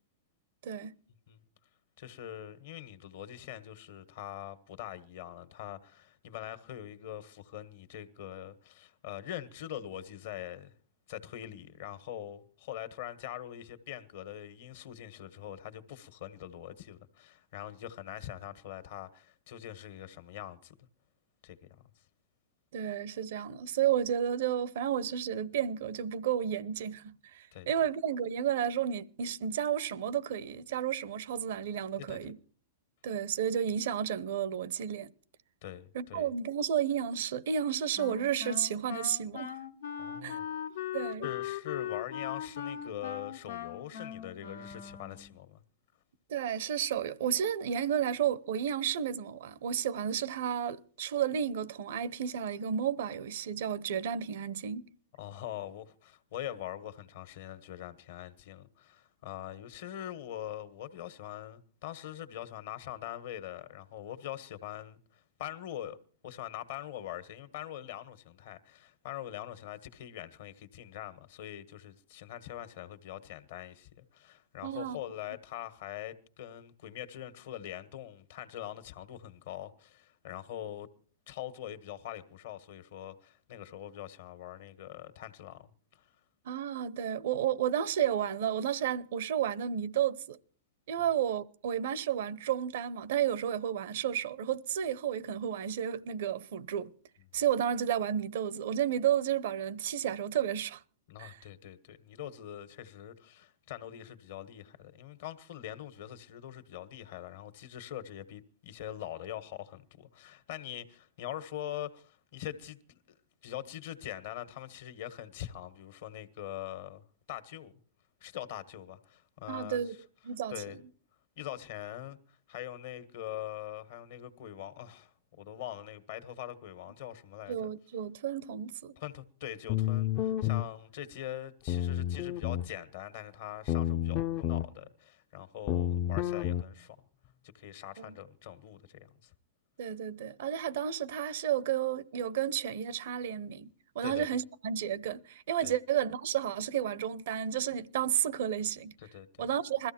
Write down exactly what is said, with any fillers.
对，就是因为你的逻辑线就是它不大一样了，它你本来会有一个符合你这个呃认知的逻辑在在推理，然后后来突然加入了一些变革的因素进去了之后，它就不符合你的逻辑了，然后你就很难想象出来它究竟是一个什么样子的这个样子。对，是这样的，所以我觉得就反正我就是觉得变革就不够严谨啊，对对，因为变革严格来说你，你你加入什么都可以，加入什么超自然力量都是的，可以，对，所以就影响了整个逻辑链。对然后对，你刚刚说的阴阳师，阴阳师是我日式奇幻的启蒙，哦，对是是玩阴阳师那个手游是你的这个日式奇幻的启蒙吗？对，是手游。我其实严格来说，我我阴阳师没怎么玩，我喜欢的是他出的另一个同 I P 下的一个 M O B A 游戏，叫《决战平安京》。哦，我我也玩过很长时间的决战平安京，啊、尤其是我我比较喜欢，当时是比较喜欢拿上单位的，然后我比较喜欢般若，我喜欢拿般若玩一些，因为般若有两种形态，般若有两种形态，既可以远程也可以近战嘛，所以就是形态切换起来会比较简单一些。然后后哦，来他还跟鬼灭之刃出了联动，炭治郎的强度很高，然后操作也比较花里胡哨，所以说那个时候我比较喜欢玩那个炭治郎。啊，对，我我我当时也玩了，我当时还我是玩的祢豆子，因为我我一般是玩中单嘛，但是有时候也会玩射手，然后最后也可能会玩一些那个辅助，所以我当时就在玩祢豆子，我觉得祢豆子就是把人踢起来的时候特别爽。啊，对对对，祢豆子确实战斗力是比较厉害的，因为刚出的联动角色其实都是比较厉害的，然后机制设置也比一些老的要好很多。但你你要是说一些机比较机制简单的，他们其实也很强，比如说那个大舅，是叫大舅吧？啊，呃，对对，很早对，前。一早前还有那个还有那个鬼王啊，我都忘了那个白头发的鬼王叫什么来着？酒酒吞童子。吞吞对酒吞，像这些其实是机制比较简单，但是它上手比较无脑的，然后玩起来也很爽，就可以杀穿整整路的这样子。对对对，而且他当时他是有跟有跟犬夜叉联名，我当时对对很喜欢桔梗，因为桔对梗当时好像是可以玩中单，就是你当刺客类型。对对对，我当时还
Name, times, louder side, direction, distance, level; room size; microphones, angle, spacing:
voice 1, 0.6-0.9 22.7-32.4 33.0-35.1 35.9-39.5 40.2-40.4 40.9-41.3 46.3-54.9 74.6-75.0 86.4-90.4 90.9-96.9 97.3-100.8 101.2-101.4 119.5-120.0 120.2-120.6 127.5-128.9 138.0-138.1 139.8-148.9 149.4-149.9, right 9 dB, 65° right, 0.8 m, -32 dB
voice 2, 2.0-10.7 11.1-20.9 21.4-21.6 27.5-27.7 32.0-32.3 35.6-36.3 40.0-40.5 40.7-40.9 41.2-45.6 55.2-66.0 66.2-80.9 81.3-86.1 101.1-113.2 113.4-117.7 118.2-120.0 120.5-120.8 121.4-127.7 129.0-137.0 137.4-139.3 144.0-144.3 145.6-145.8 149.0-149.5, left 11 dB, 65° left, 1.7 m, -43 dB
Wind instrument woodwind instrument, 37.9-45.4, left 9 dB, 80° left, 1.7 m, -40 dB
sound 1, 129.7-130.7 131.7-132.7 133.7-134.7 135.7-136.6, left 12 dB, 40° left, 0.7 m, -30 dB
21.5 x 14.0 x 4.5 m
hypercardioid pair, 120°, 0 cm